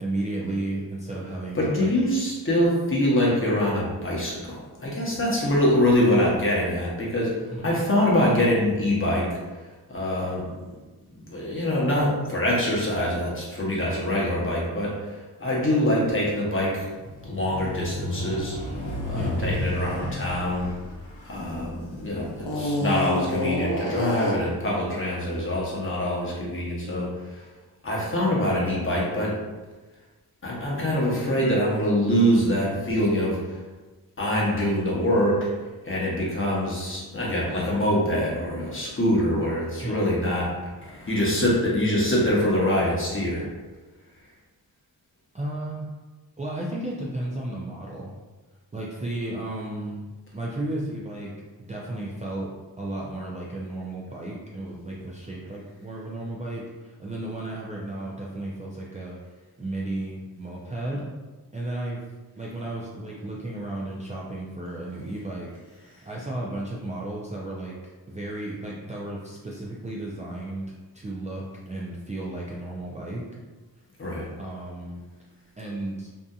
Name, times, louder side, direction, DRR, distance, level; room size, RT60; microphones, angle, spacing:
voice 1, 0.0-1.9 7.5-7.8 19.1-19.5 39.8-40.1 45.3-45.9 46.4-48.2 48.7-51.3 51.7-52.5 52.8-59.2 59.6-61.1 61.5-62.0 62.4-70.7 70.9-73.4 74.4-75.0 75.6-76.1, right 1 dB, 20° right, -5 dB, 0.4 m, -34 dB
voice 2, 1.5-7.3 7.6-9.4 9.9-10.4 11.2-16.9 17.2-18.6 19.0-20.7 21.2-27.4 27.8-29.3 30.4-33.6 34.2-35.5 35.8-43.5 74.0-74.3, left 1 dB, 30° left, -5 dB, 0.9 m, -24 dB
sound 1, 17.0-21.8 22.4-24.6, left 1 dB, 80° left, 0.7 m, -30 dB
2.7 x 2.4 x 2.3 m, 1.2 s
cardioid pair, 70°, 39 cm